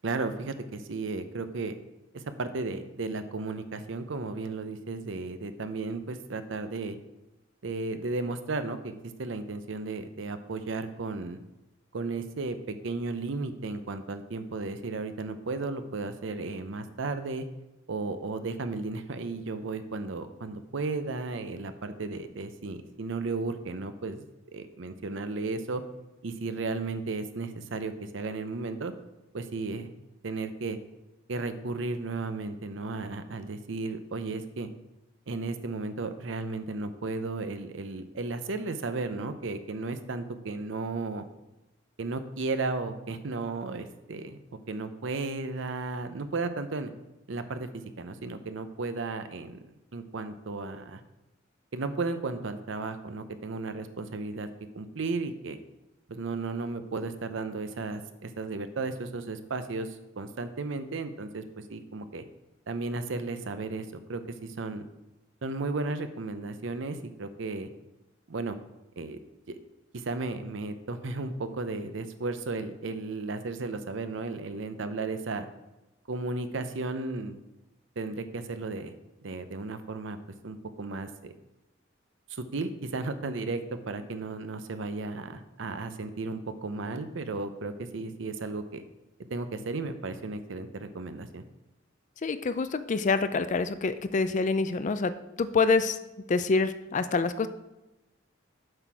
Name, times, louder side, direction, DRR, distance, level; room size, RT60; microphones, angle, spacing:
voice 1, 0.0-1.8 2.1-7.0 7.6-8.9 9.2-11.4 11.9-17.5 17.9-25.8 26.2-28.9 29.3-29.9 30.2-30.8 31.3-34.7 35.3-41.2 42.0-44.4 44.7-46.9 47.3-47.7 48.0-49.6 49.9-51.0 51.7-54.5 54.8-55.6 56.1-62.2 62.7-64.9 65.4-67.7 68.3-68.6 69.0-69.2 69.5-69.6 69.9-75.5 76.1-77.4 78.0-78.9 79.2-80.2 80.4-81.3 82.3-88.8 89.3-91.4, right 3 dB, 70° right, 10 dB, 0.7 m, -34 dB
voice 2, 92.2-95.1 95.4-96.0 96.3-97.5, left 4 dB, 40° left, 12 dB, 0.4 m, -26 dB
7.8 x 6.0 x 4.7 m, 1.0 s
head